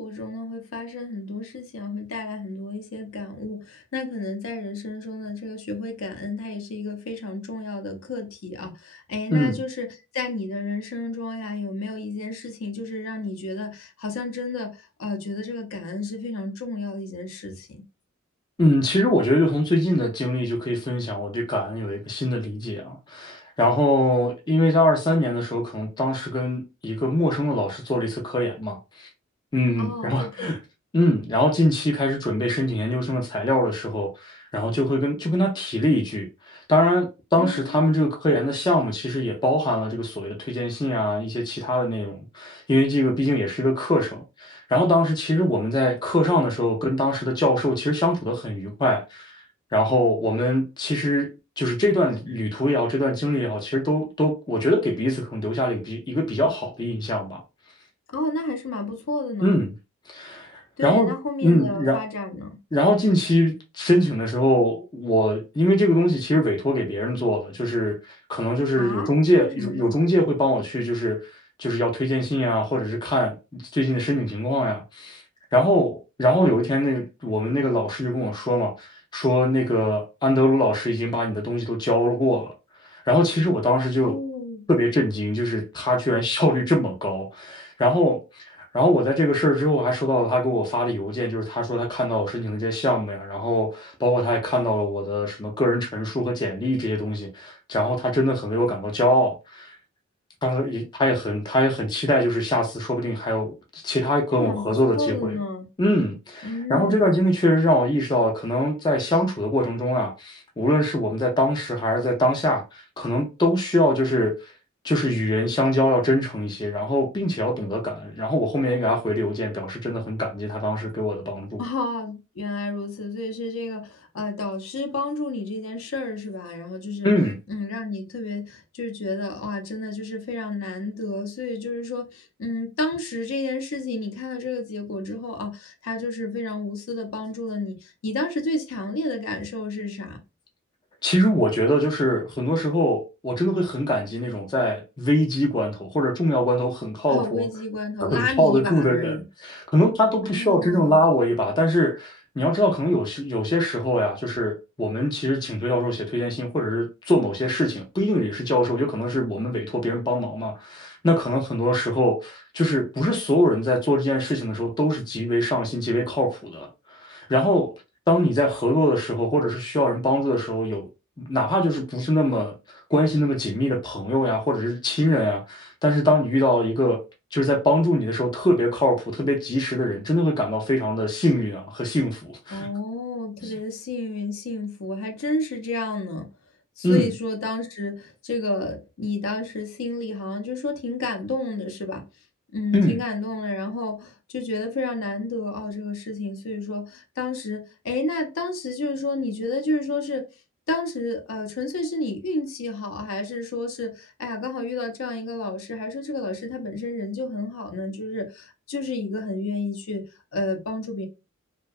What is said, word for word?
活中呢，会发生很多事情啊，会带来很多一些感悟。那可能在人生中呢，这个学会感恩，它也是一个非常重要的课题啊。哎，那嗯。就是在你的人生中呀，有没有一件事情，就是让你觉得好像真的，呃，觉得这个感恩是非常重要的一件事情？嗯，其实我觉得就从最近的经历就可以分享，我对感恩有一个新的理解啊。然后因为在二三年的时候，可能当时跟一个陌生的老师做了一次科研嘛，嗯，然哦后，OK。嗯，然后近期开始准备申请研究生的材料儿的时候，然后就会跟就跟他提了一句。当然当时他们这个科研的项目其实也包含了这个所谓的推荐信啊，一些其他的内容，因为这个毕竟也是一个课程。然后当时其实我们在课上的时候，跟当时的教授其实相处得很愉快，然后我们其实就是这段旅途也好，这段经历也好，其实都都我觉得给彼此可能留下了一个比一个比较好的印象吧。哦，那还是蛮不错的呢。嗯。然对，那后后面嗯，的发然展呢？然后近期申请的时候，我因为这个东西其实委托给别人做的，就是可能就是有啊？中介有有为什么呢？中介会帮我去就是就是要推荐信啊，或者是看最近的申请情况呀。然后然后有一天那个我们那个老师就跟我说嘛，说那个安德鲁老师已经把你的东西都交过了。然后其实我当时就哦。特别震惊，就是他居然效率这么高。然后然后我在这个事儿之后还收到了他给我发的邮件，就是他说他看到我申请的这些项目呀，然后包括他也看到了我的什么个人陈述和简历这些东西，然后他真的很为我感到骄傲。当时也他也很他也很期待，就是下次说不定还有其他跟那我合作的蛮不错机会。的呢。嗯，然后这段嗯。经历确实让我意识到了，可能在相处的过程中啊，无论是我们在当时还是在当下，可能都需要就是就是与人相交要真诚一些，然后并且要懂得感恩。然后我后面也给他回了邮件，表示真的很感激他当时给我的帮助。哦，原来如此。所以是这个，呃，导师帮助你这件事儿是吧？然后就是，嗯。嗯，让你特别就是觉得，哇，真的就是非常难得。所以就是说，嗯，当时这件事情你看到这个结果之后啊，他就是非常无私地帮助了你。你当时最强烈的感受是啥？其实我觉得就是很多时候，我真的会很感激那种在危机关头或者重要关头很靠哦，危谱、机关头拉你一很靠得住的人。把的人。可能他都不需要真正拉嗯。我一把，但是你要知道可能有些有些时候呀，就是我们其实请推教授写推荐信，或者是做某些事情，不一定也是教授，有可能是我们委托别人帮忙嘛。那可能很多时候，就是不是所有人在做这件事情的时候都是极为上心、极为靠谱的。然后当你在合作的时候，或者是需要人帮助的时候，有哪怕就是不是那么关系那么紧密的朋友呀，或者是亲人呀，但是当你遇到一个就是在帮助你的时候特别靠谱、特别及时的人，真的会感到非常地幸运啊和幸福。哦，特别地幸运、幸福，还真是这样呢。所以嗯。说当时这个你当时心里好像就说挺感动的是吧？嗯，挺嗯。感动的，然后就觉得非常难得哦，这个事情。所以说当时诶，那当时就是说你觉得就是说是当时，呃，纯粹是你运气好，还是说是，哎呀，刚好遇到这样一个老师，还是说这个老师他本身人就很好呢？就是就是一个很愿意去，呃，帮助别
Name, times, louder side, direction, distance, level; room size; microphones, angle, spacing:
voice 1, 0.0-9.9 10.1-14.7 15.0-17.8 29.8-30.5 37.4-37.8 58.1-59.5 60.8-62.5 68.8-69.1 69.4-70.0 84.0-84.6 104.3-105.7 106.4-107.1 121.6-127.1 127.5-140.2 147.1-149.2 150.2-151.0 182.5-186.3 186.8-192.0 192.5-200.2 200.7-210.0 210.3-211.1, left 3 dB, 75° left, 0.5 m, -30 dB
voice 2, 18.6-29.1 29.5-30.6 30.9-49.4 49.7-51.3 51.6-57.4 59.4-59.7 60.1-61.1 61.4-62.0 62.7-71.2 71.6-75.2 75.5-82.5 82.9-84.2 84.7-99.8 100.4-105.3 105.8-114.3 114.8-121.6 127.0-127.4 141.0-147.4 148.0-149.1 149.4-167.7 168.1-170.8 171.2-172.5 172.9-177.0 177.3-182.7 183.4-183.5 186.8-187.1 192.7-193.0, left 1 dB, 20° left, 0.4 m, -23 dB
2.6 x 2.1 x 2.3 m
head